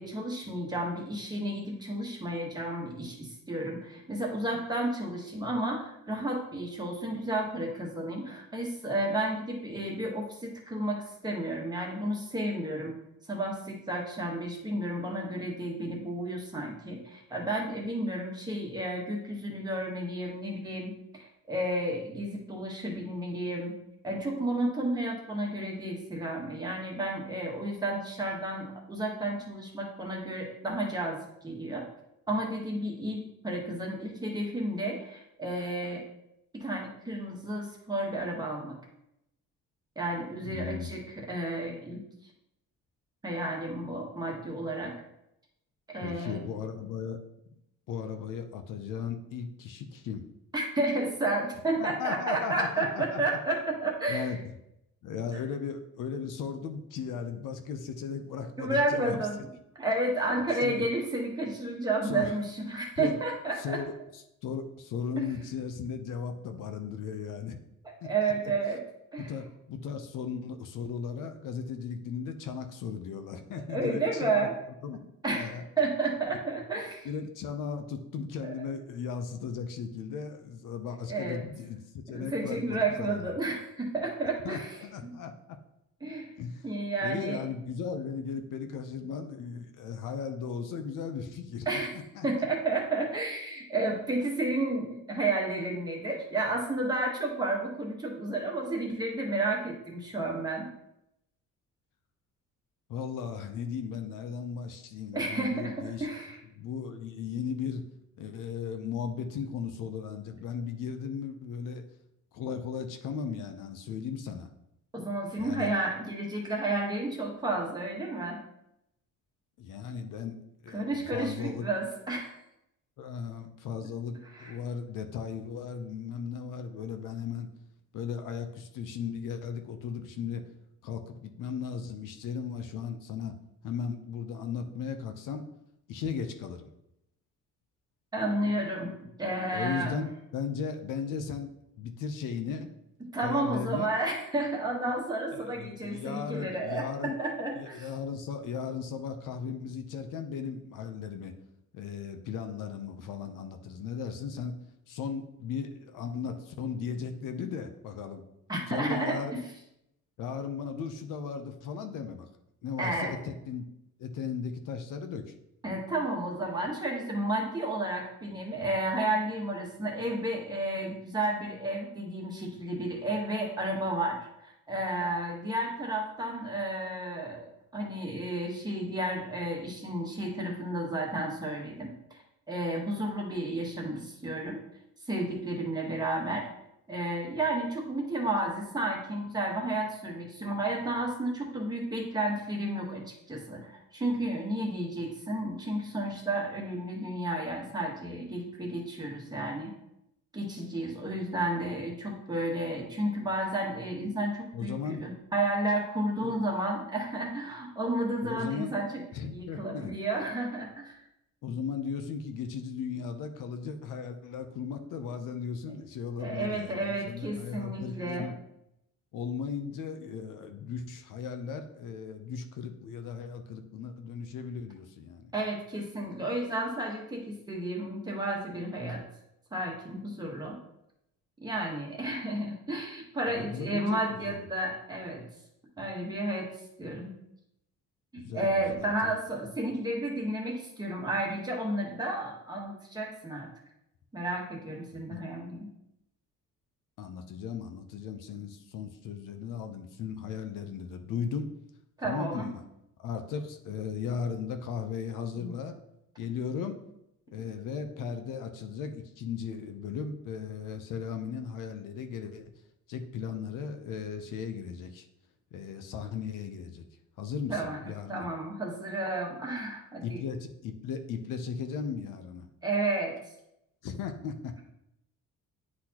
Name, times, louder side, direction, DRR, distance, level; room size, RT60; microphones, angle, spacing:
voice 1, 0.0-13.0 13.3-23.7 24.0-31.8 32.3-36.0 36.5-38.8 40.0-42.0 43.2-44.9 45.9-46.4 50.5-54.3 58.6-59.4 59.8-63.8 65.2-65.3 68.0-68.8 69.1-69.3 73.5-74.5 75.2-77.1 81.1-81.4 82.1-85.1 86.0-86.3 86.6-87.4 91.7-91.9 92.2-100.6 105.1-106.4 115.0-118.4 120.7-122.4 124.3-124.5 138.1-138.9 139.2-140.0 143.1-147.9 158.5-159.4 162.8-163.1 165.6-177.5 177.7-182.2 182.5-184.6 185.1-186.5 186.9-199.7 200.3-208.9 209.3-211.0 216.2-218.3 225.3-229.0 229.5-230.6 231.4-235.2 235.8-236.5 236.8-237.1 238.1-243.5 244.1-245.7 252.0-252.5 255.3-255.5 267.5-267.8 268.1-270.2 272.6-273.1, right 2 dB, 10° right, -1 dB, 1.2 m, -32 dB
voice 2, 40.4-40.9 46.0-47.2 47.9-50.2 51.8-53.2 54.1-54.4 55.0-59.2 60.6-60.9 62.0-62.3 63.0-63.2 63.6-63.9 64.4-67.6 68.0-68.3 69.2-74.5 74.8-75.0 75.3-75.6 77.0-83.3 84.4-84.6 84.9-85.3 86.4-86.7 87.0-91.7 91.9-92.5 102.9-106.1 106.6-107.8 108.2-111.8 112.3-114.5 115.4-115.7 119.6-120.4 120.6-121.7 123.0-127.5 127.9-130.4 130.8-133.4 133.6-135.5 135.9-136.7 139.5-142.7 143.2-143.9 145.3-147.2 147.6-151.4 151.7-154.6 154.9-158.2 158.7-159.4 160.2-162.3 162.6-163.6 164.0-165.3 204.5-205.0 206.2-206.4 208.2-208.7 209.1-209.9 211.4-218.4 219.1-225.3 233.4-234.0 234.3-234.5 238.2-239.2 244.9-245.2 247.0-251.5 252.0-252.6 253.0-255.8 256.2-256.8 257.3-262.5 262.9-265.1 265.5-266.8 267.2-268.3 270.0-272.5 273.8-274.6, left 6 dB, 75° left, 7 dB, 0.7 m, -36 dB
9.6 x 4.1 x 2.9 m, 0.81 s
cardioid pair, 170°, 32 cm